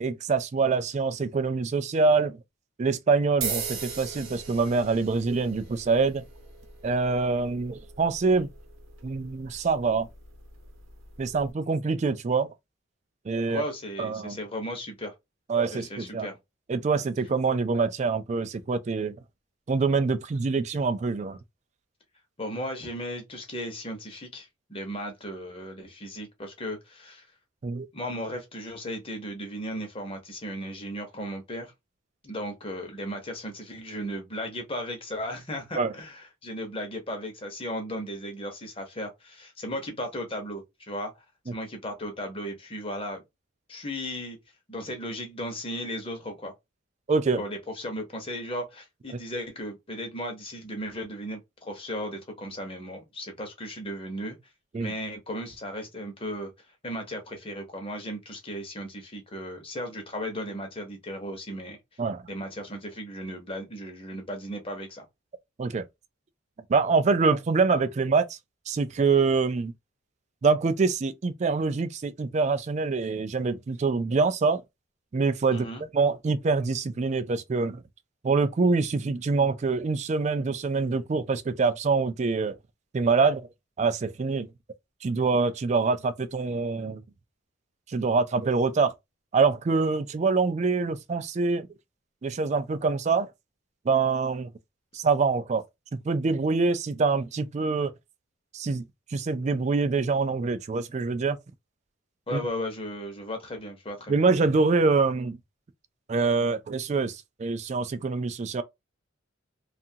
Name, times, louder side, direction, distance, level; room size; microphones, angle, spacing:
voice 1, 0.0-2.4 2.8-6.2 6.8-8.5 9.0-10.1 11.2-12.5 13.3-13.6 14.0-14.4 15.5-16.3 16.7-19.2 19.7-21.4 27.6-27.9 35.8-35.9 41.5-41.6 47.1-47.4 54.7-54.9 62.0-62.2 65.6-65.8 66.7-68.4 68.7-69.7 70.4-74.6 75.1-75.7 75.9-77.8 78.2-82.6 82.9-83.5 83.8-84.5 85.0-87.0 87.9-88.9 89.3-91.7 92.2-93.3 93.9-94.5 94.9-95.6 95.9-97.9 98.5-98.8 99.1-101.4 102.3-102.4 104.1-105.4 106.1-108.6, right 4 dB, 35° right, 0.3 m, -25 dB
sound 1, 3.4-11.5, right 5 dB, 75° right, 0.8 m, -39 dB
voice 2, 13.5-15.1 15.7-16.4 22.4-27.3 27.9-31.7 32.2-41.1 41.5-43.2 43.7-44.4 44.7-46.5 47.3-54.4 54.8-56.5 56.8-61.8 62.3-65.1 75.5-75.8 102.3-104.2, equal, 25° left, 0.8 m, -36 dB
2.6 x 2.4 x 2.7 m
head